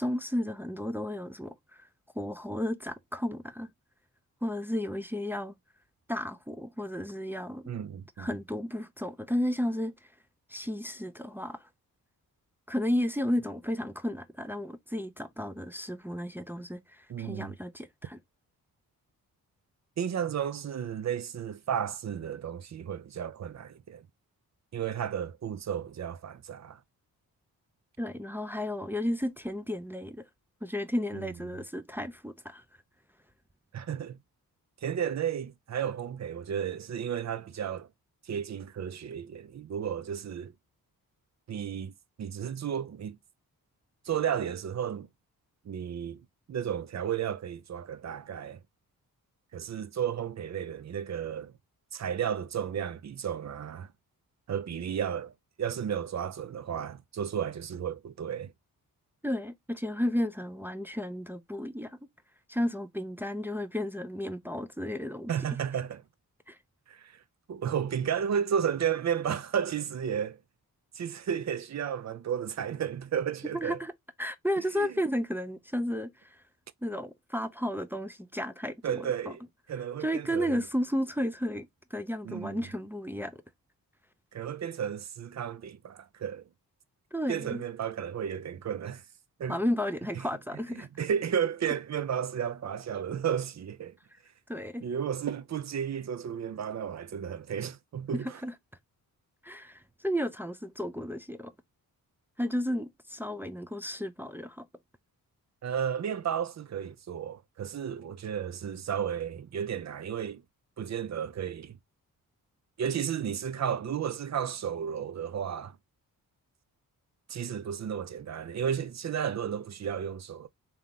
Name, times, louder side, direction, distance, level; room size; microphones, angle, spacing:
voice 1, 0.0-1.9 2.2-3.7 4.4-5.5 6.1-7.7 8.2-9.9 10.5-11.6 12.7-18.2 28.0-30.3 30.6-32.6 59.2-62.0 62.5-65.3 66.5-66.6 73.5-73.9 74.2-76.4 76.8-78.8 80.0-83.4 87.1-87.6 89.5-91.0 94.5-94.8 98.1-98.5 99.4-101.5 102.4-104.7, equal, 5° right, 0.5 m, -33 dB
voice 2, 7.7-8.3 17.1-17.6 20.0-24.1 24.7-26.8 31.1-31.3 33.7-34.2 34.8-37.9 38.2-40.5 41.5-43.2 44.0-45.1 45.6-48.6 49.5-51.5 51.9-53.9 54.5-58.5 65.3-66.0 66.9-67.2 67.5-70.4 70.9-73.8 74.7-75.0 78.8-79.4 79.7-80.6 82.2-82.6 84.3-86.4 87.3-89.0 89.4-89.6 90.7-94.0 94.8-98.4 105.6-110.4 110.8-111.8 112.8-115.8 117.3-120.5, right 8 dB, 45° right, 0.6 m, -33 dB
3.6 x 3.0 x 3.6 m
cardioid pair, 85°, 37 cm